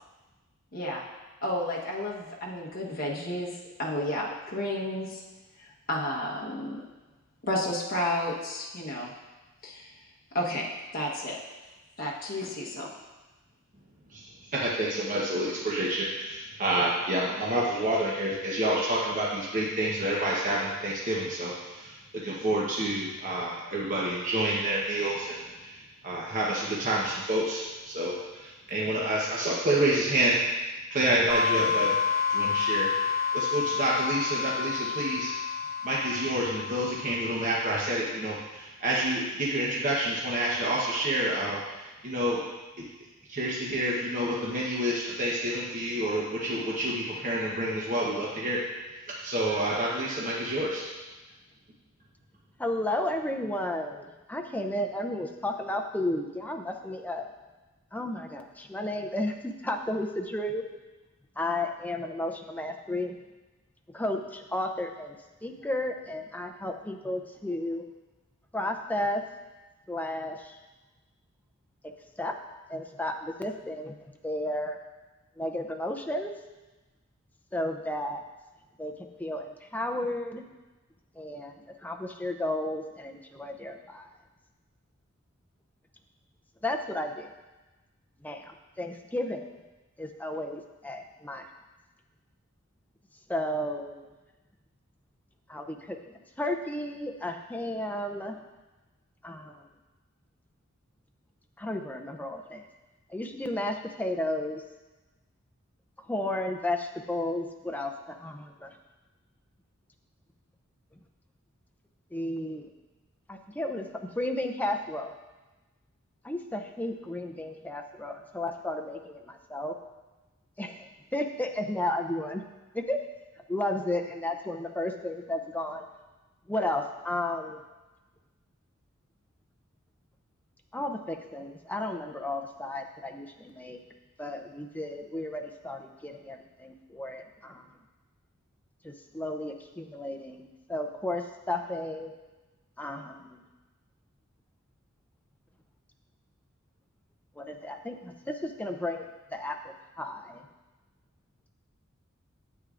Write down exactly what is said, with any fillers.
Yeah. Oh, like, I love I mean, good veggies. Oh, yeah, greens, um, Brussels sprouts, you know. Okay, that's it. Back to you, Cecil. Thanks so much for the explanation. Uh, yeah, my mouth is watering here as y'all are talking about these great things that everybody's having at Thanksgiving. So looking forward to uh, everybody enjoying their meals and uh, having some good time with some folks. So anyone, I, I saw Clay raise his hand. Clay, I acknowledge you up, bud. If you want to share. Let's go to Doctor Lisa. Doctor Lisa, please. Mic is yours. And those that came to the room after I said it, you know, as you give your introduction, just want to ask you to also share, uh, you know, curious to hear if you know what the menu is for Thanksgiving for you or what, you, what you'll be preparing and bringing as well. We'd love to hear it. So, uh, Doctor Lisa, mic is yours. Hello, everyone. I came in, everyone was talking about food. Y'all messing me up. Oh my gosh. My name is Doctor Lisa Drew. I am an emotional mastery coach, author, and speaker, and I help people to process slash accept and stop resisting their negative emotions so that they can feel empowered and accomplish their goals and enjoy their lives. So that's what I do. Now, Thanksgiving is always at my house. So I'll be cooking a turkey, a ham, um, I don't even remember all the things. I used to do mashed potatoes, corn, vegetables, what else? I don't remember. The, I forget what it's called, green bean casserole. I used to hate green bean casserole until I started making it myself. And now everyone loves it, and that's one of the first things that's gone. What else? Um, all the fixings. I don't remember all the sides that I usually make, but we did, we already started getting everything for it, um, just slowly accumulating. So of course, stuffing, um, what is it? I think my sister's gonna bring the apple pie.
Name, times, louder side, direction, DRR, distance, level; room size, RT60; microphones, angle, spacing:
voice 1, 0.7-1.0 1.4-3.5 3.8-5.2 5.6-6.8 7.4-9.1 9.6-9.9 10.3-10.6 10.9-11.3 12.0-12.9, left 1 dB, 45° left, -4 dB, 1.2 m, -31 dB
voice 2, 14.5-21.9 22.2-25.8 26.0-30.4 30.9-31.9 32.3-32.9 33.3-35.3 35.8-41.6 42.0-42.4 42.8-42.9 43.3-48.6 49.2-50.9, right 1 dB, 40° right, -5 dB, 1.0 m, -28 dB
sound 1, 31.3-37.8, left 6 dB, 15° right, 1.0 m, -29 dB
voice 3, 52.6-57.3 57.9-60.6 61.4-63.2 63.9-67.8 68.5-69.2 69.9-70.6 71.8-72.3 72.7-74.0 74.2-74.8 75.4-76.3 77.5-78.2 78.8-80.4 81.1-84.1 86.6-87.3 88.2-89.5 90.0-91.5 93.3-94.1 95.5-98.4 99.2-99.6 101.6-102.6 103.1-104.6 106.1-108.8 112.1-112.7 113.3-115.1 116.2-119.8 120.6-122.4 122.7-123.0 123.5-125.8 126.5-127.6 130.7-133.8 134.2-137.8 138.8-142.1 142.8-143.4 147.4-149.1 149.3-150.5, left 1 dB, 10° left, 4 dB, 0.5 m, -33 dB
9.8 x 8.2 x 2.5 m, 1.2 s
head